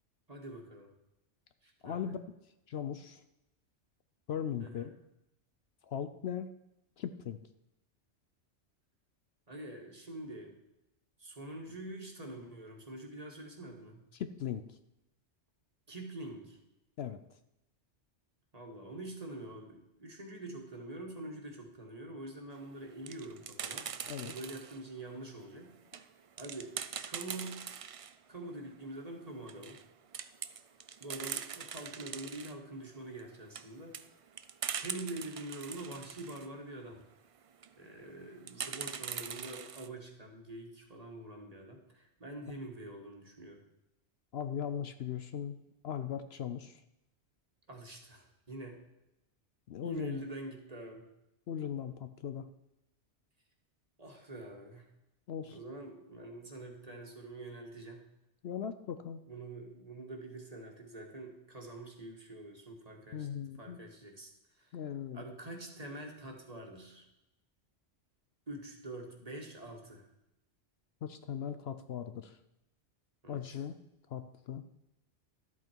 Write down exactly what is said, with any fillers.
Hadi bakalım. Albert Camus, Hı Hemingway, hı. Faulkner, Kipling. Aga şimdi sonuncuyu hiç tanımıyorum. Sonucu bir daha söylesene adını. Kipling. Kipling. Evet. Allah onu hiç tanımıyorum. Üçüncüyü de çok tanımıyorum. Sonuncuyu da çok tanımıyorum. O yüzden ben bunları eliyorum kafama. Böyle Evet. yaptığım için yanlış olacak. Abi kamu, kamu dediklerimiz adam kamu adamı. Bu adam halkın adamı değil halkın düşmanı gerçi aslında. Hemingway'i bilmiyorum da vahşi barbar bir adam. Ee, işte boş zamanlarında ava çıkan, geyik falan vuran bir adam. Ben Hemingway olduğunu düşünüyorum. Abi yanlış biliyorsun. Albert Camus. Al işte. Yine. Yine Ucun, elden gitti abi. ucundan patladı. Ah be abi. O Olsun. zaman ben sana bir tane sorumu yönelteceğim. Yönelt bakalım. Bunu, bunu da bilirsen artık zaten kazanmış gibi bir şey oluyorsun. Fark, Hı aç, hı. fark açacaksın. Evet. Abi kaç temel tat vardır? Üç, dört, beş, altı. Kaç temel tat vardır? Hı. Acı, tatlı,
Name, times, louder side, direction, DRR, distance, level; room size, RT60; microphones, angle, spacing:
voice 1, 0.3-0.9 1.6-2.2 4.6-4.9 9.5-10.6 11.2-14.1 15.9-16.6 18.5-25.7 26.4-26.8 27.1-27.6 28.3-29.8 31.0-34.0 34.8-37.0 37.7-43.6 47.7-48.8 49.8-51.1 54.0-54.9 55.5-58.1 59.3-63.3 63.5-64.8 65.1-67.1 68.5-70.1 73.2-73.6, right 1 dB, 35° right, 1 dB, 1.8 m, -45 dB
voice 2, 1.8-2.2 2.7-3.2 4.3-4.9 5.8-6.5 7.0-7.4 14.2-14.8 17.0-17.2 24.1-24.3 44.3-45.6 45.8-46.8 49.7-50.2 51.5-52.5 55.3-55.6 58.4-59.2 63.1-63.8 64.7-65.2 71.0-72.4 73.3-73.8 74.1-74.7, left 8 dB, 65° left, 10 dB, 0.8 m, -38 dB
sound 1, 22.8-24.8 25.3-28.1 28.5-28.6 28.9-29.0 29.4-29.9 30.1-32.6 33.2-36.5 37.4-37.8 38.5-39.9, right 7 dB, 60° right, 0.3 m, -42 dB
12.5 x 8.4 x 4.5 m, 0.89 s
omnidirectional pair, 1.2 m